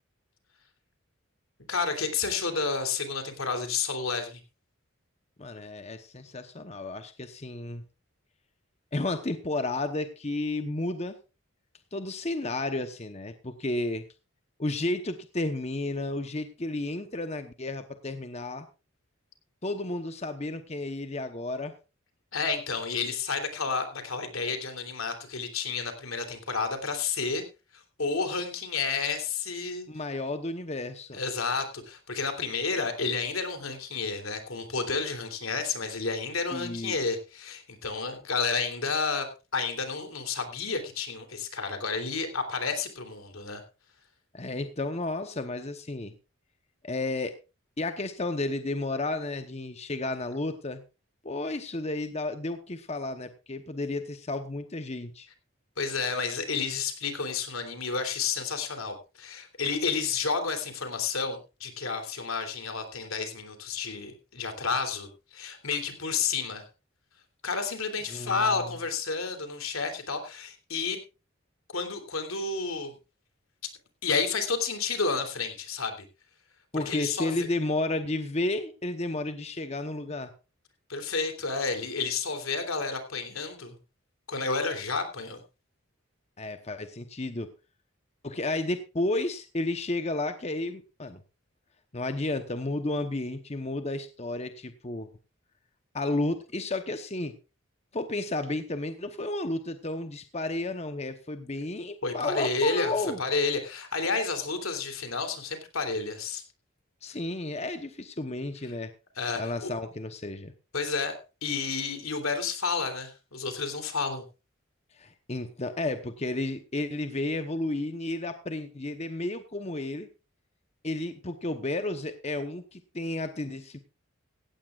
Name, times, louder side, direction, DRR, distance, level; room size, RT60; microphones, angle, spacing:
voice 1, 1.7-4.4 22.3-27.4 27.7-29.9 31.1-39.3 39.5-43.6 55.8-66.6 67.4-71.0 71.7-72.9 74.0-76.0 76.7-77.5 80.9-83.7 84.3-85.4 102.0-102.9 103.2-106.4 109.2-109.7 110.7-111.1 111.4-114.2, left 4 dB, 85° left, 6 dB, 3.3 m, -31 dB
voice 2, 5.4-7.8 8.9-11.2 11.9-14.0 14.6-18.7 19.6-21.8 29.9-31.2 36.5-37.0 44.3-46.1 46.8-47.4 47.8-50.8 51.2-55.3 68.1-68.5 76.7-80.3 86.4-87.5 88.2-91.2 91.9-95.1 95.9-97.3 97.9-103.2 107.0-108.9 109.4-110.5 115.0-120.1 120.8-123.8, left 2 dB, 30° left, 8 dB, 1.0 m, -32 dB
16.5 x 15.5 x 2.5 m, 0.30 s
head